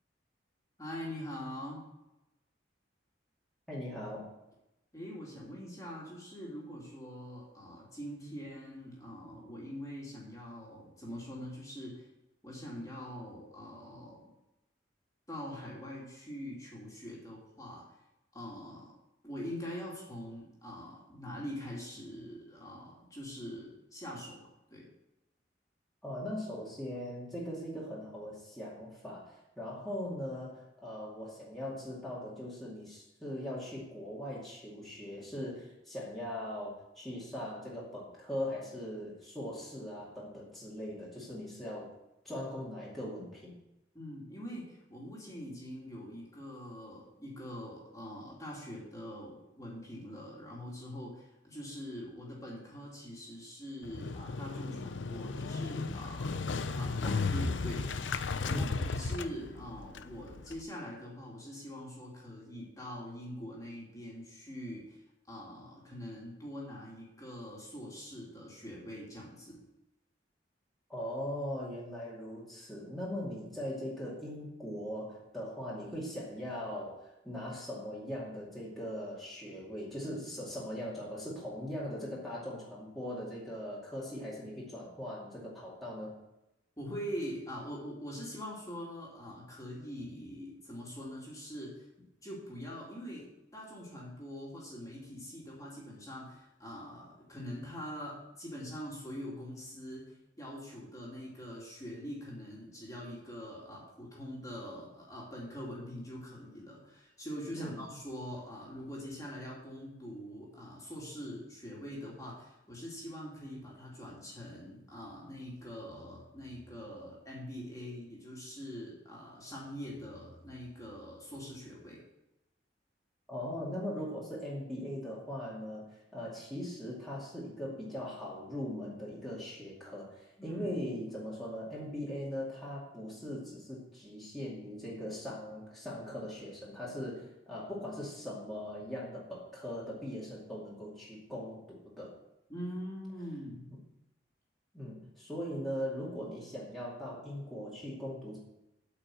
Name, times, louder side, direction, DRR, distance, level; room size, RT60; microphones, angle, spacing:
voice 1, 0.8-1.8 4.9-12.1 12.4-14.2 15.3-17.8 18.3-18.9 19.2-24.9 43.9-56.4 56.7-65.0 65.3-69.6 86.8-91.8 92.2-122.0 130.4-130.7 142.5-143.7, equal, 20° left, -5 dB, 2.6 m, -43 dB
voice 2, 3.7-4.3 26.0-41.9 42.2-43.6 58.5-58.7 70.9-86.2 107.6-107.8 123.3-142.1 143.7-143.8 144.7-148.4, equal, ahead, -8 dB, 2.5 m, -40 dB
Motorcycle, 53.8-60.6, left 4 dB, 85° left, 0.6 m, -35 dB
8.5 x 5.3 x 7.5 m, 0.90 s
head